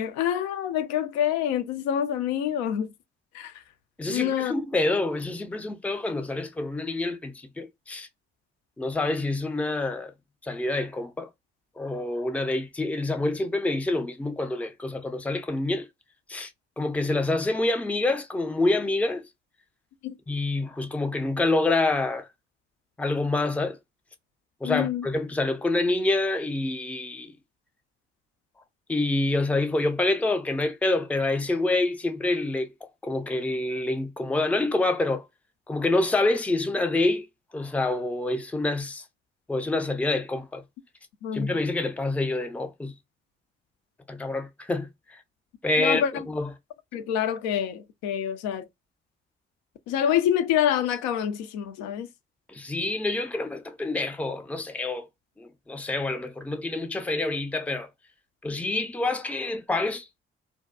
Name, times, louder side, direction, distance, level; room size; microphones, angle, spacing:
voice 1, 0.0-2.9 3.3-3.5 4.1-4.5 20.0-20.1 24.6-25.1 41.2-41.5 45.8-46.1 46.9-48.6 49.9-52.1, left 10 dB, 60° left, 0.4 m, -26 dB
voice 2, 4.0-8.1 8.8-10.1 10.4-11.3 11.8-15.8 16.3-16.5 16.8-19.2 20.3-22.3 23.0-23.8 24.6-27.3 28.9-32.7 33.0-35.2 35.7-37.3 37.5-39.0 39.5-40.6 41.3-42.9 44.1-44.9 45.6-46.5 52.5-55.1 55.4-57.9 58.4-60.2, left 2 dB, 5° left, 0.5 m, -27 dB
2.5 x 2.1 x 2.2 m
figure-of-eight pair, 45°, 32 cm